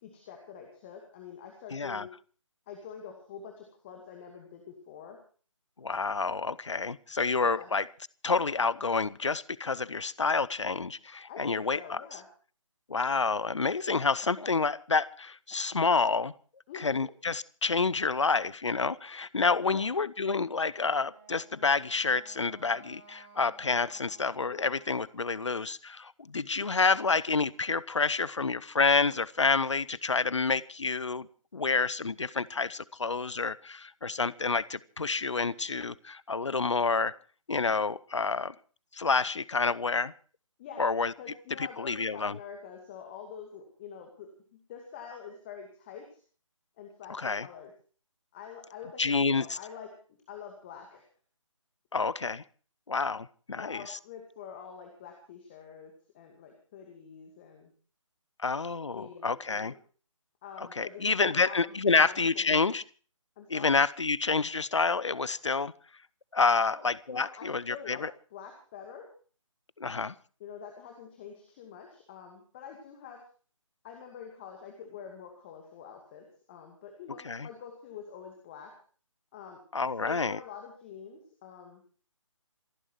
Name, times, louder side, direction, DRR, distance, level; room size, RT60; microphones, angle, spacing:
voice 1, 0.0-2.1 2.7-5.2 7.5-7.7 11.3-12.2 16.7-17.1 19.6-19.9 24.5-24.7 40.6-40.8 41.2-46.2 46.8-47.7 48.3-49.9 50.3-51.0 53.6-57.7 58.9-59.7 60.4-62.7 63.4-63.7 66.6-66.8 67.1-68.0 68.3-69.1 70.4-73.2 73.8-78.7 79.3-79.6 80.0-81.8, left 7 dB, 20° left, 3 dB, 2.3 m, -46 dB
voice 2, 1.7-2.1 5.8-7.9 8.2-12.0 12.9-16.3 16.7-31.3 31.5-37.1 37.5-38.5 38.9-40.1 40.8-41.1 41.6-42.4 47.1-47.5 49.0-49.5 51.9-52.4 52.9-54.0 58.4-59.7 60.6-62.8 63.5-65.7 66.3-68.1 69.8-70.1 77.2-77.5 79.7-80.4, left 4 dB, 60° left, 21 dB, 0.8 m, -28 dB
Wind instrument woodwind instrument, 20.4-25.4, right 4 dB, 25° right, 4.9 m, -58 dB
27.5 x 10.0 x 4.5 m, 0.41 s
figure-of-eight pair, 145°, 17 cm